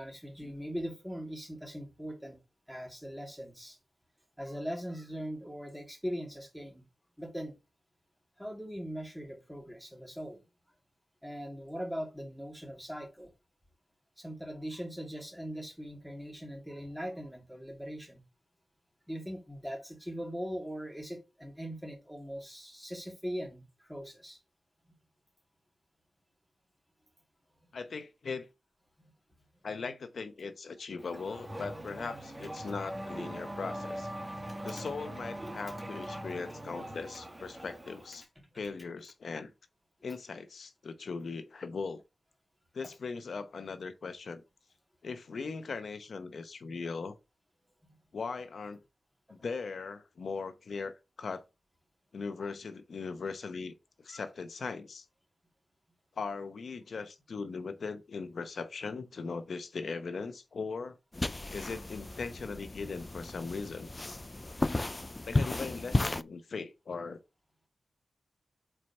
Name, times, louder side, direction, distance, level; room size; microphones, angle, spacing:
voice 1, 0.0-2.4 2.7-3.8 4.4-6.8 7.2-7.6 8.4-10.4 11.2-13.3 14.2-18.2 19.1-24.4 38.4-38.5 54.1-54.2, equal, 5° right, 2.7 m, -40 dB
voice 2, 27.7-28.5 29.6-34.1 34.6-38.3 38.5-39.5 40.0-42.0 42.7-44.4 45.0-47.2 48.1-48.8 49.3-51.4 52.1-53.7 54.0-55.0 56.2-61.0 61.5-63.9 65.2-67.2, left 4 dB, 75° left, 0.9 m, -39 dB
Race car auto racing / Accelerating revving vroom, 31.0-38.2, right 1 dB, 25° right, 1.5 m, -42 dB
sound 1, 61.1-66.2, left 2 dB, 30° left, 0.4 m, -33 dB
4.6 x 4.3 x 5.4 m
cardioid pair, 55°, 0 cm